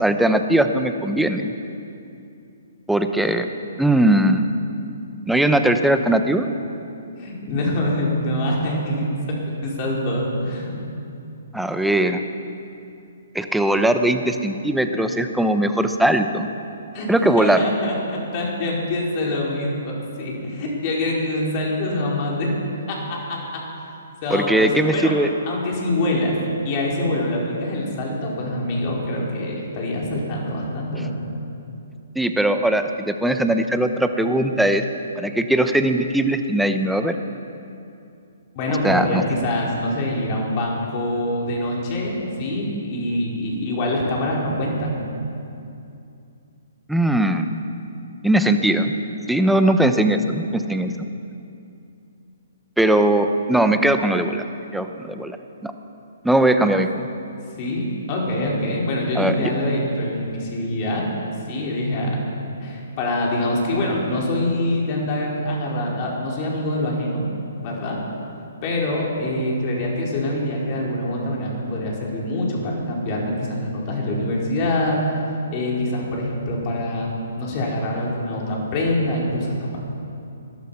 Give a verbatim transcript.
alternativas no me convienen. Porque... Mmm, ¿no hay una tercera alternativa? No, no hay, esas dos. A ver, es que volar veinte centímetros es como mejor salto. Creo que volar. También pienso lo mismo, sí. Yo creo que un salto se va más de... se va Porque ¿de más, qué me bueno, sirve? aunque si vuelas y a ese vuelo le aplicas el salto, pues amigo, creo que estarías saltando bastante, ¿no? Sí, pero ahora, si te pones a analizar la otra pregunta es, ¿para qué quiero ser invisible si nadie me va a ver? O Bueno, sea, no. podrías quizás, no sé, ir a un banco de noche, ¿sí? Y, y- igual las cámaras no cuentan. Mm, tiene sentido. Sí, no, no pensé en eso, no pensé en eso. Pero no, me quedo con lo de volar. Me quedo con lo de volar. No, no voy a cambiar mi punto. Sí, ok, ok. Bueno, yo A ver, también lo yo- de lo de la invisibilidad, sí, dije, ah, para, digamos que, bueno, no soy de andar agarrada, no soy amigo de lo ajeno, ¿verdad? Pero eh, creería que es una habilidad que de alguna u otra manera me podría servir mucho para cambiarme quizás las notas de la universidad, eh, quizás, por ejemplo, para, no sé, agarrar alguna otra prenda, incluso hasta para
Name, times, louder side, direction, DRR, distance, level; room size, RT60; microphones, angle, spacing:
voice 1, 0.0-1.5 2.9-3.4 3.8-4.5 5.3-6.4 11.5-12.2 13.3-16.5 17.1-17.6 24.3-25.3 32.1-34.9 35.2-37.1 38.8-39.2 46.9-47.6 48.2-48.9 49.3-51.1 52.8-54.4 54.7-55.4 55.6-55.7 56.2-57.1 59.1-59.5, right 1 dB, ahead, 7 dB, 0.9 m, -19 dB
voice 2, 7.2-9.4 9.6-10.8 16.9-22.5 22.9-23.6 24.2-25.1 25.5-26.4 26.6-31.1 38.5-45.0 57.6-61.1 61.5-67.2 67.6-68.0 68.6-75.0 75.5-79.8, left 1 dB, 35° left, -3 dB, 4.8 m, -25 dB
20.0 x 12.0 x 5.9 m, 2.6 s
hypercardioid pair, 135°, 0 cm